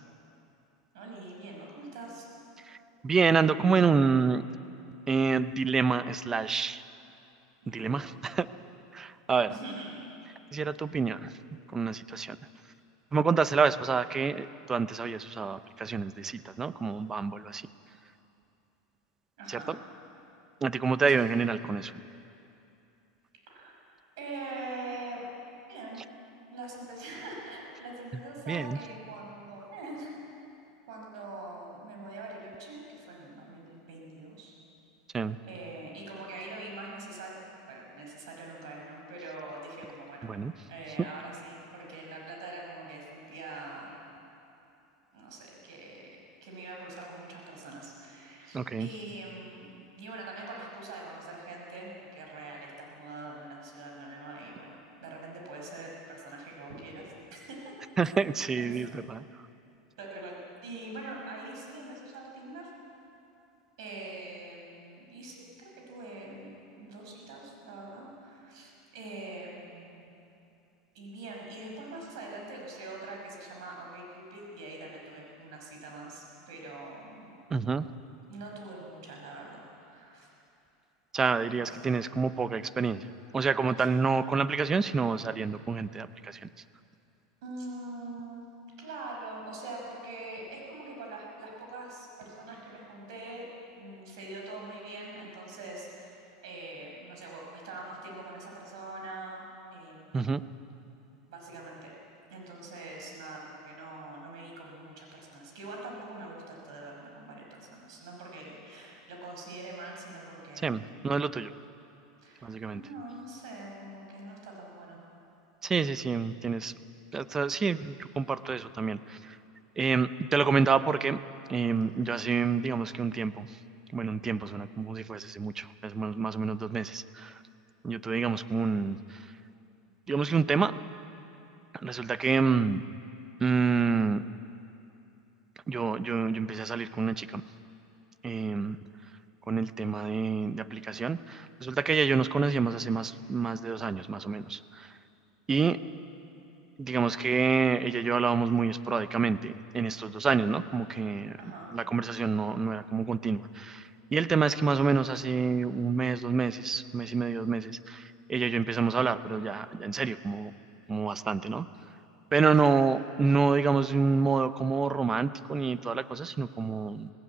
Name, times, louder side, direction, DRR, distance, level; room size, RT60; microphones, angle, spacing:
voice 1, 0.9-2.3 7.6-8.2 9.5-9.9 19.4-19.7 21.1-21.2 23.5-23.8 24.2-25.2 25.7-26.1 26.5-30.1 30.9-34.5 35.4-37.3 37.7-40.3 40.7-43.9 45.1-46.0 46.4-57.6 58.6-58.8 60.0-60.4 60.6-62.7 63.8-66.5 66.8-70.2 70.9-77.4 78.3-80.3 81.5-81.7 83.8-83.9 87.4-88.4 88.8-93.4 93.8-100.4 101.3-101.9 102.3-110.8 112.2-115.0 151.4-151.7 162.6-162.9, right 2 dB, 75° right, 0 dB, 5.8 m, -43 dB
voice 2, 3.0-4.4 5.1-6.8 7.7-8.5 8.9-9.5 10.5-11.3 11.7-12.4 13.1-17.7 19.5-19.8 20.6-21.9 28.5-28.8 35.1-35.4 40.3-40.5 48.5-48.9 58.0-59.2 77.5-77.9 81.1-86.5 100.1-100.4 110.6-111.5 112.4-112.8 115.6-116.7 117.1-119.4 119.8-121.2 121.5-123.6 123.9-127.4 127.8-129.3 130.1-130.8 131.7-132.8 133.4-134.2 135.7-137.4 138.2-138.8 139.5-144.9 145.5-145.8 146.8-151.4 151.7-160.5 160.9-161.7 162.3-167.1, right 5 dB, 15° right, 14 dB, 0.6 m, -28 dB
18.5 x 17.5 x 8.3 m, 2.8 s
supercardioid pair, 135°, 3 cm